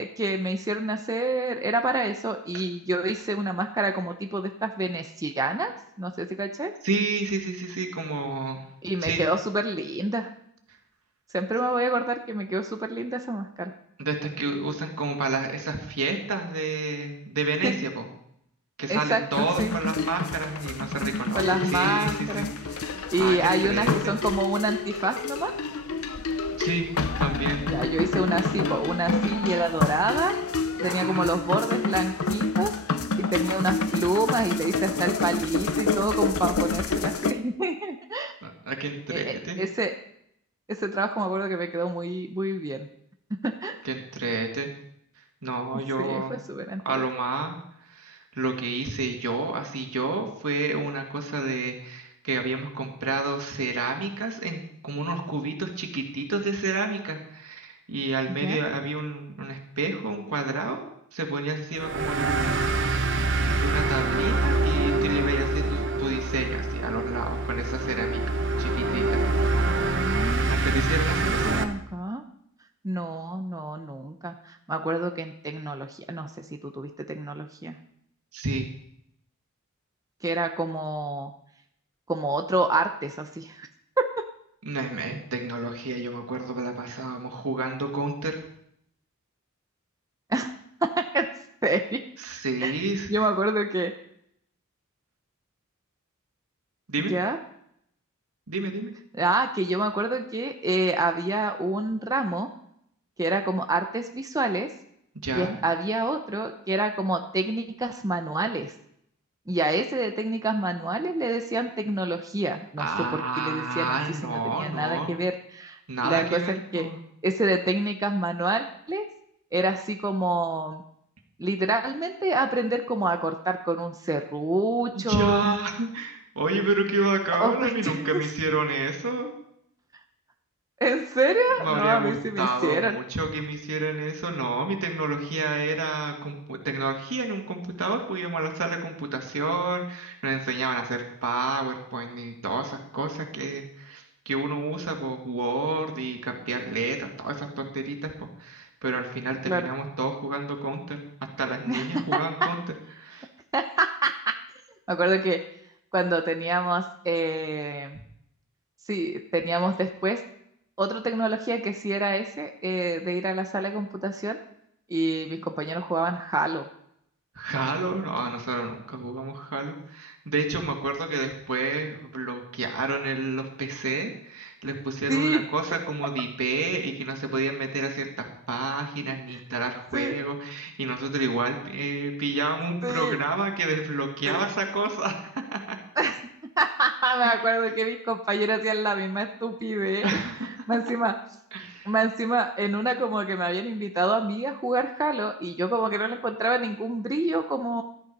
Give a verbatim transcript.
que me hicieron hacer era para eso, y yo hice una máscara como tipo de estas venecianas, no sé si caché. Sí, sí, sí, sí, sí, como... Y me sí. quedó súper linda. Siempre me voy a acordar que me quedó súper linda esa máscara. De estas que usan como para las, esas fiestas de, de Venecia, po. Que salen Exacto, todos sí. con las máscaras y no se reconocen. Con las sí, máscaras. Sí, sí. Y Ay, hay unas que son como un antifaz nomás. Sí, también. Ya, yo hice una así, po. Una así y era dorada. Tenía como los bordes blanquitos. Y tenía unas plumas y le hice hasta el palito y todo como para ponerse así. ¿A qué entrete? Eh, ese, ese trabajo me acuerdo que me quedó muy, muy bien. Qué entrete. No, yo sí, fue a lo más lo que hice yo, así yo, fue una cosa de que habíamos comprado cerámicas en como unos cubitos chiquititos de cerámica y al medio ¿Ya? había un, un espejo, un cuadrado, se ponía encima como una tablita y tú le ibas a hacer tu, tu diseño así a los lados con esa cerámica chiquitita. ¿Te hicieron eso? No, no, nunca. Me acuerdo que en tecnología, no sé si tú tuviste tecnología. Sí. Que era como, como otro artes así. No, en tecnología yo me acuerdo que la pasábamos jugando Counter. ¿En serio? Sí. Yo me acuerdo que... Dime. ¿Ya? Dime, dime. Ah, que yo me acuerdo que eh, había un ramo que era como artes visuales ya. y había otro que era como técnicas manuales. Y a ese de técnicas manuales le decían tecnología. No ah, sé por qué le decían así, si no, no tenía no. nada que ver. Nada La que cosa ver. es que ese de técnicas manuales era así como literalmente aprender como a cortar con un serrucho. Ya. Oye, pero qué bacán, oh, a mí nunca me hicieron eso. ¿En serio? Me no, habría a mí sí me hicieron. mucho que me hicieran eso. No, mi tecnología era compu- tecnología en un computador, pues íbamos a la sala de computación, nos enseñaban a hacer PowerPoint y todas esas cosas que, que uno usa, pues Word y cambiar letras, todas esas tonteritas, pues. Pero al final terminamos claro. todos jugando Counter, hasta las niñas jugaban Counter. Me acuerdo que cuando teníamos, eh, sí, teníamos después otra tecnología que sí era ese, eh, de ir a la sala de computación y mis compañeros jugaban Halo. ¿Halo? No, nosotros nunca jugamos Halo. De hecho, me acuerdo que después bloquearon el, los P C, les pusieron sí. una cosa como de I P y que no se podían meter a ciertas páginas ni instalar juegos. Sí. Y nosotros igual eh, pillábamos un sí. programa que desbloqueaba sí. esa cosa. Me acuerdo que mis compañeros hacían la misma estupidez. Más encima, más encima, en una como que me habían invitado a mí a jugar Halo y yo como que no le encontraba ningún brillo como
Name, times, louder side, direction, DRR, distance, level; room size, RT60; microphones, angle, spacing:
voice 1, 0.0-6.7 8.8-10.3 11.3-13.7 17.6-17.7 18.9-19.7 21.3-22.5 23.1-25.5 27.7-30.3 30.8-32.8 33.2-38.3 39.1-39.9 40.7-42.9 43.4-43.8 46.0-47.0 58.3-58.6 69.7-72.2 72.8-76.3 76.6-77.8 80.2-81.3 82.1-83.7 84.0-84.2 90.3-90.5 90.8-91.3 91.6-92.0 92.6-92.8 93.1-93.9 97.1-97.4 99.1-102.5 103.2-104.7 105.3-108.7 109.5-116.9 117.2-119.1 119.5-120.8 121.4-125.5 127.4-128.1 130.8-133.0 149.5-149.7 151.7-152.5 153.5-154.4 154.9-155.4 155.9-158.0 158.9-160.2 160.8-164.4 164.9-166.7 175.1-175.4 179.9-180.1 182.8-183.2 184.2-184.5 186.0-186.2 186.6-190.2 190.7-191.1 191.8-197.8, right 2 dB, 15° right, 5 dB, 0.8 m, -27 dB
voice 2, 6.8-8.6 9.0-9.2 14.0-18.1 18.8-24.1 26.6-26.9 27.2-27.6 30.8-31.3 38.4-39.6 43.8-44.7 45.4-46.4 46.9-47.6 47.9-60.8 61.1-62.9 63.3-68.2 68.6-69.6 70.5-71.5 78.3-78.7 84.7-88.4 92.2-93.1 96.9-97.1 98.5-98.9 105.2-105.6 112.8-115.1 115.9-117.0 124.9-129.3 131.6-152.6 153.0-153.3 167.4-185.8 187.2-187.4 190.0-190.5 191.5-191.9, right 3 dB, 80° right, 4 dB, 2.1 m, -29 dB
sound 1, 19.3-37.3, left 4 dB, 75° left, 0.8 m, -28 dB
sound 2, 61.8-71.6, right 2 dB, 55° right, 1.1 m, -25 dB
13.0 x 10.0 x 5.4 m, 0.69 s
head